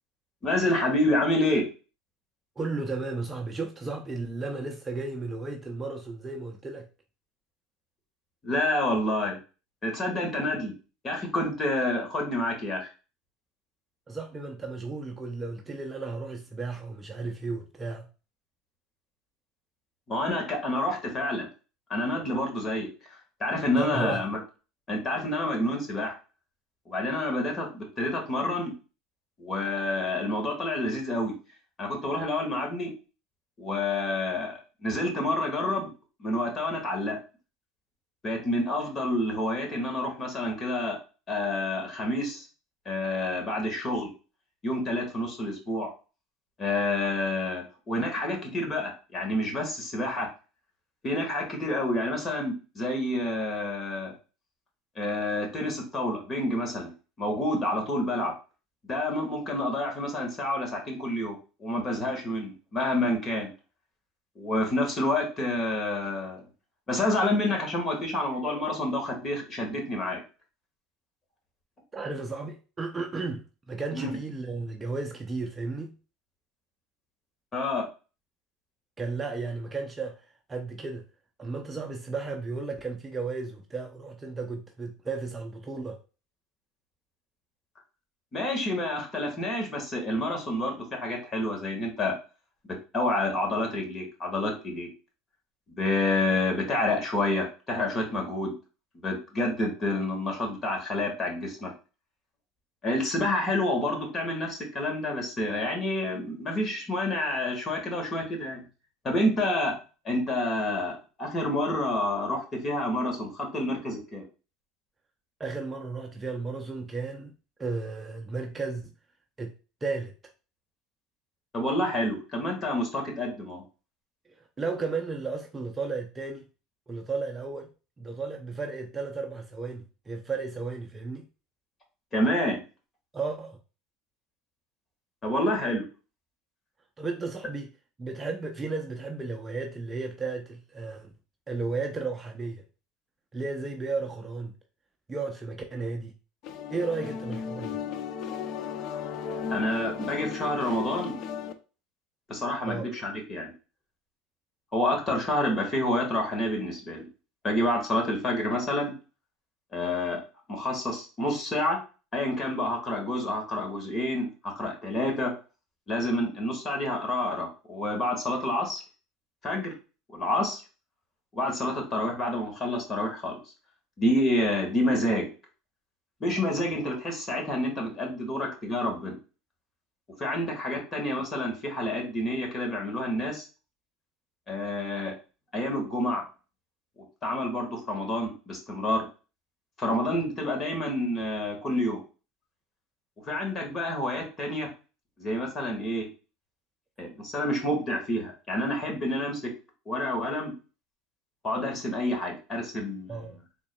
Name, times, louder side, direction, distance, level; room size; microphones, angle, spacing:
voice 1, 0.4-1.6 8.4-9.4 9.8-10.7 11.0-12.9 20.1-21.5 21.9-22.9 23.4-24.4 24.9-26.1 26.9-28.7 29.4-31.3 31.8-32.9 33.6-35.9 36.2-37.2 38.2-41.0 41.3-42.5 42.8-44.1 44.6-45.9 46.6-50.3 51.0-54.1 54.9-56.9 57.2-58.3 58.9-63.5 64.3-66.4 66.9-70.2 73.9-74.2 77.5-77.8 88.3-92.1 92.9-94.9 95.8-98.5 99.0-101.7 102.8-108.6 109.0-109.8 110.0-114.2 121.5-123.6 132.1-132.6 135.2-135.8 149.5-151.2 152.3-153.5 154.7-157.1 157.4-158.9 159.7-160.2 160.5-161.8 162.1-165.3 165.9-168.8 169.4-169.7 170.1-170.6 171.3-173.4 174.0-175.3 176.2-179.2 180.2-183.4 184.5-185.1 185.5-186.2 187.2-189.0 189.8-192.0 193.2-194.7 195.2-196.1 197.0-199.4 199.9-200.5 201.4-203.4, left 1 dB, 25° left, 1.5 m, -28 dB
voice 2, 2.6-6.9 14.1-18.1 23.8-24.2 71.9-76.0 79.0-81.0 81.4-86.0 115.4-117.3 117.6-118.9 119.4-119.5 119.8-120.1 124.6-126.4 126.9-127.7 128.0-131.2 133.1-133.6 137.0-137.7 138.0-141.1 141.5-142.6 143.3-144.5 145.1-146.1 146.7-147.8 152.6-152.9 203.1-203.4, right 3 dB, 20° right, 0.5 m, -34 dB
sound 1, 146.4-151.5, left 7 dB, 55° left, 0.5 m, -35 dB
4.0 x 3.6 x 2.2 m
supercardioid pair, 110°, 0 cm